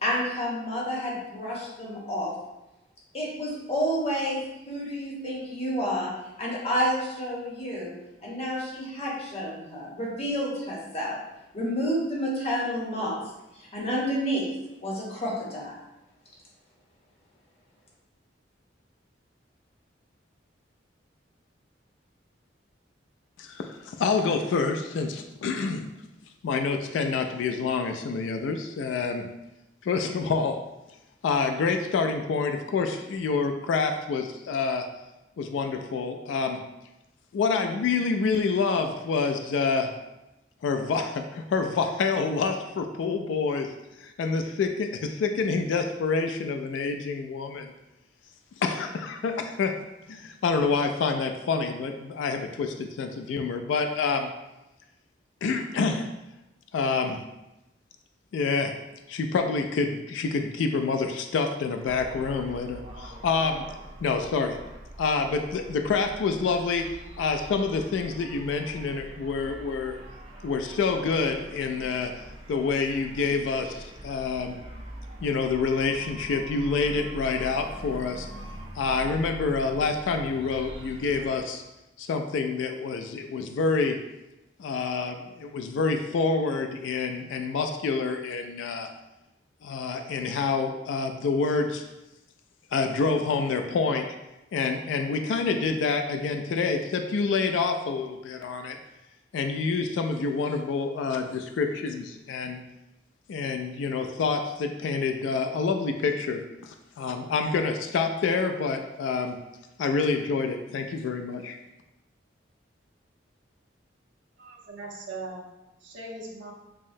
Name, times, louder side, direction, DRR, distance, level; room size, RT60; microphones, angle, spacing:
voice 1, 0.0-2.3 3.1-6.1 6.4-7.9 8.2-11.2 11.5-13.2 13.5-14.5 14.8-15.7, equal, 35° left, -4 dB, 0.9 m, -29 dB
voice 2, 23.4-25.9 26.4-29.3 29.8-30.6 31.2-34.9 35.4-36.6 37.3-39.9 40.6-43.7 44.0-47.7 48.6-49.7 50.1-54.3 55.4-56.1 56.7-57.2 58.3-58.7 59.1-63.8 64.0-64.6 65.0-66.8 67.2-69.9 70.4-74.6 75.2-78.3 78.8-81.6 82.0-84.0 84.6-88.9 89.6-91.8 92.7-94.1 94.5-98.8 99.3-102.6 103.3-109.4 109.8-111.6, left 4 dB, 85° left, 5 dB, 0.3 m, -27 dB
sound 1, 61.8-81.4, right 1 dB, 30° right, 0.5 m, -43 dB
voice 3, 114.4-115.5 115.8-116.5, right 2 dB, 85° right, -2 dB, 0.8 m, -39 dB
5.5 x 2.1 x 2.6 m, 0.95 s
head